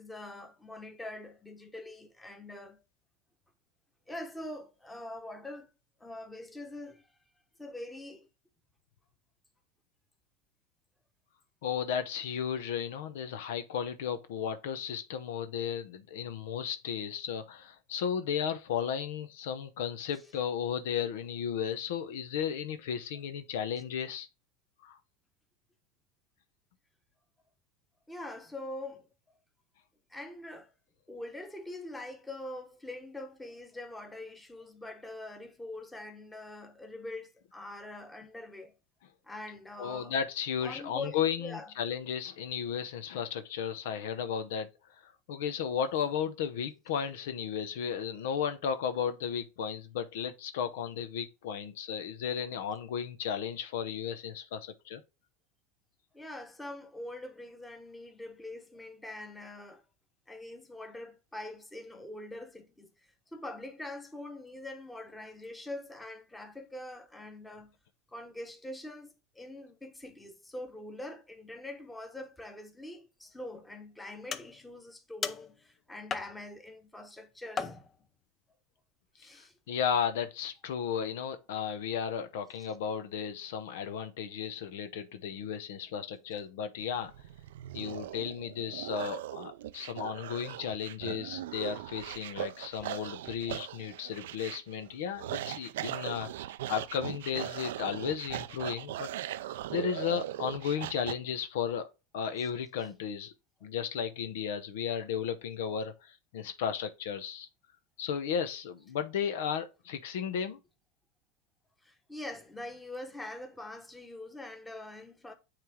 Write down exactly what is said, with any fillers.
is uh, monitored digitally and uh, yeah. So uh, water uh, wastage is it's a very Oh, that's huge. uh, You know, there's a high quality of water system over there th- in most states. So, so they are following some concept uh, over there in U S. So, is there any facing any challenges? yeah. So and uh, older cities like uh, Flint uh, faced uh, water issues, but uh, reforms and uh, rebuilds are uh, underway and Oh, uh, that's huge. ongoing. Ongoing Yeah. challenges in U S infrastructures. I heard about that. Okay, so what about the weak points in U S? We, uh, no one talk about the weak points, but let's talk on the weak points. Uh, is there any ongoing challenge for U S infrastructure? Yeah, some old bricks and need replacement and uh, against water pipes in older cities. So public transport needs and modernizations and traffic uh, and uh, congestions in big cities. So rural internet was a previously slow and climate issues, storm and damage infrastructures. Yeah, that's true. You know, uh, we are uh, talking about there's some advantages related to the U S infrastructure, but yeah, you tell me this uh, uh, some ongoing challenges they are facing, like some old bridge needs replacement. Yeah, it's i- in uh, upcoming days it always improving, but there is a ongoing challenges for uh, every countries. Just like India's, we are developing our infrastructures. So yes, but they are fixing them. Yes, the U S has a past use and uh, infrastructure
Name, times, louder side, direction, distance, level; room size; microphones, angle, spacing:
voice 1, 0.0-2.8 4.1-5.7 6.0-7.0 7.6-8.3 28.1-29.1 30.1-30.7 31.1-38.7 39.2-40.1 40.6-41.7 56.1-59.8 60.3-62.9 63.3-67.7 68.1-77.9 79.2-79.5 92.8-92.9 102.4-102.5 111.8-115.3, left 1 dB, 10° left, 1.2 m, -44 dB
voice 2, 11.6-24.3 24.8-25.0 39.8-44.7 45.0-55.0 79.7-87.1 87.7-99.1 99.7-101.9 102.1-103.3 103.6-107.5 108.0-110.6, left 8 dB, 75° left, 0.8 m, -34 dB
metal hits, 74.3-74.8 75.2-75.7 76.1-76.7 77.6-78.2, left 5 dB, 30° left, 0.6 m, -37 dB
sound 1, 86.8-101.1, right 13 dB, 80° right, 0.4 m, -40 dB
8.9 x 3.3 x 3.5 m
supercardioid pair, 115°, 0 cm